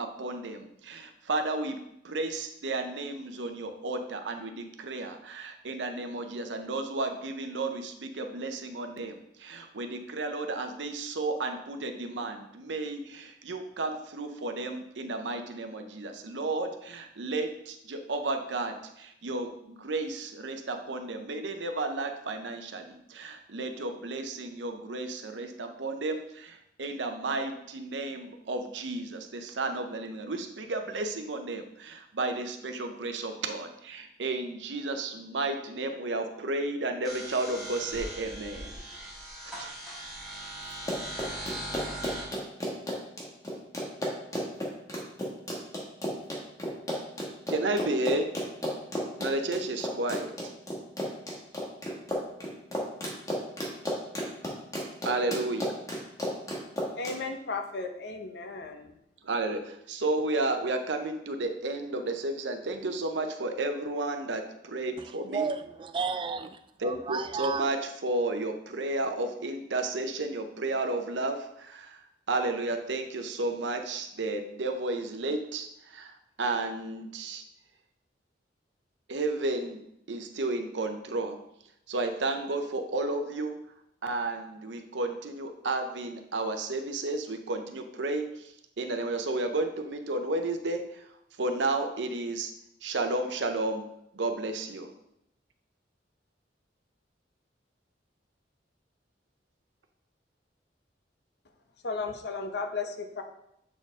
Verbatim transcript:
upon them. Father, we place their names on your altar and we declare in the name of Jesus. And those who are giving, Lord, we speak a blessing on them. We declare, Lord, as they sow and put a demand, may you come through for them in the mighty name of Jesus. Lord, let Jehovah God, your grace rest upon them. May they never lack financially. Let your blessing, your grace rest upon them in the mighty name of Jesus, the Son of the living God. We speak a blessing on them by the special grace of God. In Jesus' mighty name we have prayed, and every child of God say amen. Can I be here? Now the church is quiet. Hallelujah. Amen, prophet. Amen. Hallelujah. So we are we are coming to the end of the service, and thank you so much for everyone that prayed for me. Amen. Thank you so much for your prayer of intercession, your prayer of love. Hallelujah. Thank you so much. The devil is late, and heaven is still in control. So I thank God for all of you, and we continue having our services. We continue praying in the name of Jesus. So we are going to meet on Wednesday. For now, it is Shalom, Shalom. God bless you. Shalom, Shalom. God bless you, Prophet.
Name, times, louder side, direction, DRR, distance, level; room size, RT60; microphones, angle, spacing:
voice 1, 0.0-1.8 2.0-38.7 39.5-39.7 47.5-48.3 49.2-50.3 55.0-55.7 59.2-65.5 66.8-77.4 79.1-79.8 80.1-81.4 81.9-83.6 84.0-91.1 91.4-92.5 92.8-93.9 94.1-94.9, right 2 dB, 80° right, 6 dB, 0.7 m, -32 dB
sound 1, 37.0-42.2, right 1 dB, ahead, 2.3 m, -40 dB
Run, 40.7-57.2, equal, 20° left, 1.2 m, -33 dB
voice 2, 57.0-58.9 101.8-103.2, left 4 dB, 65° left, 5 dB, 0.8 m, -35 dB
voice 3, 65.3-67.7, right 5 dB, 30° right, 11 dB, 0.3 m, -33 dB
7.7 x 4.4 x 3.6 m, 0.79 s
head